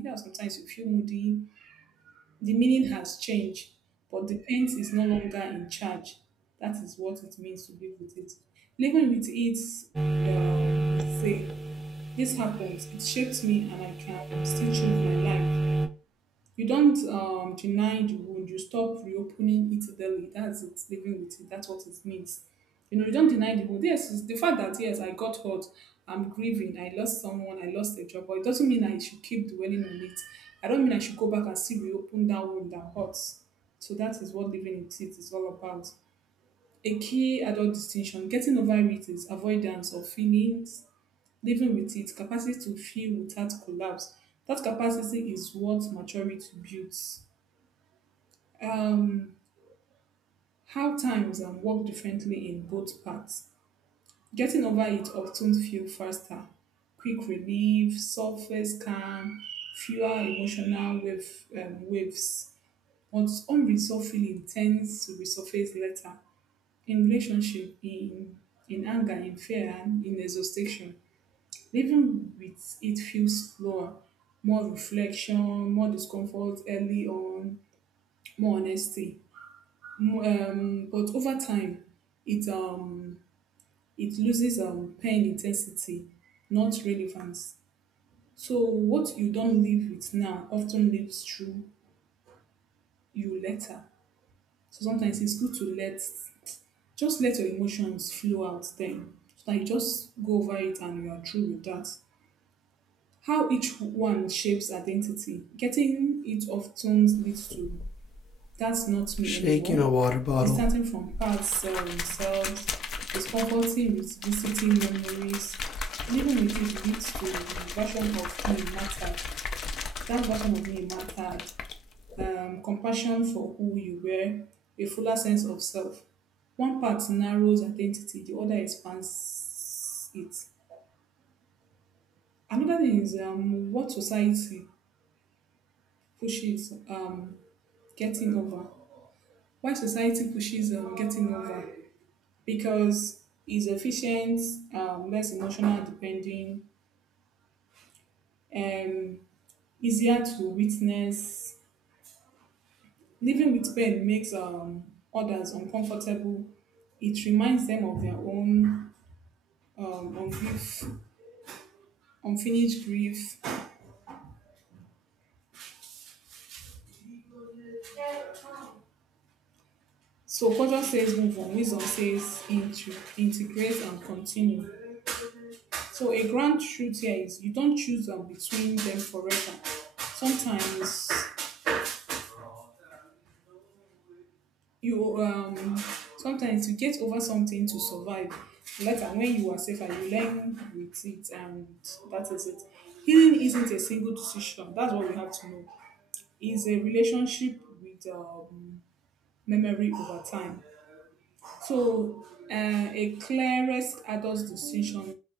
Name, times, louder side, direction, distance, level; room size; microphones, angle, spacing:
voice 1, 0.0-1.8 2.4-3.7 4.1-6.2 6.6-8.3 8.8-9.8 10.2-11.6 12.2-15.6 16.6-22.4 22.9-33.3 33.8-35.9 36.8-40.8 41.4-44.1 44.5-47.2 48.6-49.3 50.7-53.4 54.3-56.5 57.0-62.4 63.1-66.2 66.9-68.4 68.7-71.0 71.5-72.5 72.8-74.0 74.4-77.6 78.4-79.6 79.8-81.9 82.3-83.2 84.0-86.2 86.5-87.5 88.4-91.7 93.1-93.8 94.8-96.1 96.5-96.6 97.0-99.2 99.5-102.0 103.2-107.9 108.6-110.0 110.4-112.7 113.1-115.6 116.0-119.3 120.1-121.5 122.2-124.5 124.8-126.0 126.6-130.4 130.7-130.8 132.5-134.7 136.2-137.4 138.0-139.1 139.6-141.9 142.5-143.1 143.5-146.7 148.5-149.2 149.8-151.5 153.2-156.5 157.0-158.9 159.8-161.0 161.3-161.7 162.2-164.3 164.8-164.9 165.5-166.8 167.0-168.8 170.3-183.1 183.5-183.6 184.8-195.9 196.4-198.8 199.5-201.1 201.4-205.1, right 7 dB, 85° right, 0.4 m, -29 dB
sound 1, 9.9-15.9, right 2 dB, 30° right, 0.5 m, -29 dB
sound 2, 107.5-108.2 109.0-110.8 111.1-121.7 122.1-122.2, left 4 dB, 70° left, 0.4 m, -32 dB
2.7 x 2.2 x 2.5 m
cardioid pair, 90°, 0 cm